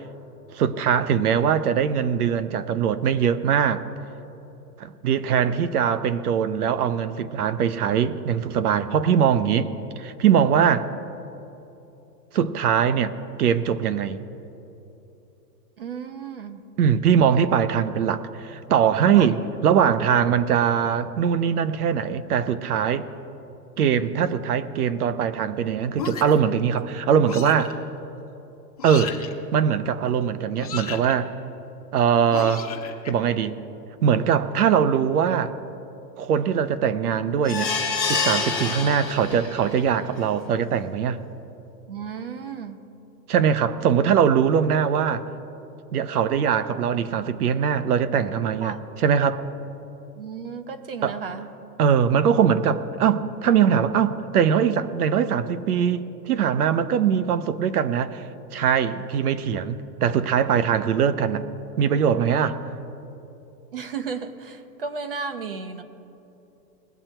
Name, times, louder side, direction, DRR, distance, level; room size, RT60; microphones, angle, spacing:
voice 1, 0.5-3.8 4.8-9.7 10.0-10.9 12.3-13.1 13.4-14.2 16.8-23.1 23.8-27.8 28.8-29.2 29.5-31.3 31.9-32.7 33.1-33.6 34.0-35.6 36.2-37.7 38.1-41.2 43.3-45.3 45.9-49.4 51.0-51.2 51.8-58.2 58.5-61.5 61.8-62.6, right 8 dB, 65° right, 14 dB, 0.8 m, -21 dB
voice 2, 15.8-16.6 19.1-19.3 38.8-38.9 41.9-42.8 48.6-48.9 50.2-51.5 63.7-65.8, right 5 dB, 35° right, 9 dB, 0.5 m, -34 dB
sound 1, 26.0-26.5 27.3-27.7 28.8-29.3 30.6-31.1 32.3-33.1, left 6 dB, 25° left, 0.5 m, -34 dB
sound 2, 37.4-39.7 40.2-40.3 40.6-40.7, left 5 dB, ahead, 0.9 m, -27 dB
20.0 x 7.9 x 4.4 m, 2.9 s
hypercardioid pair, 170°, 50 cm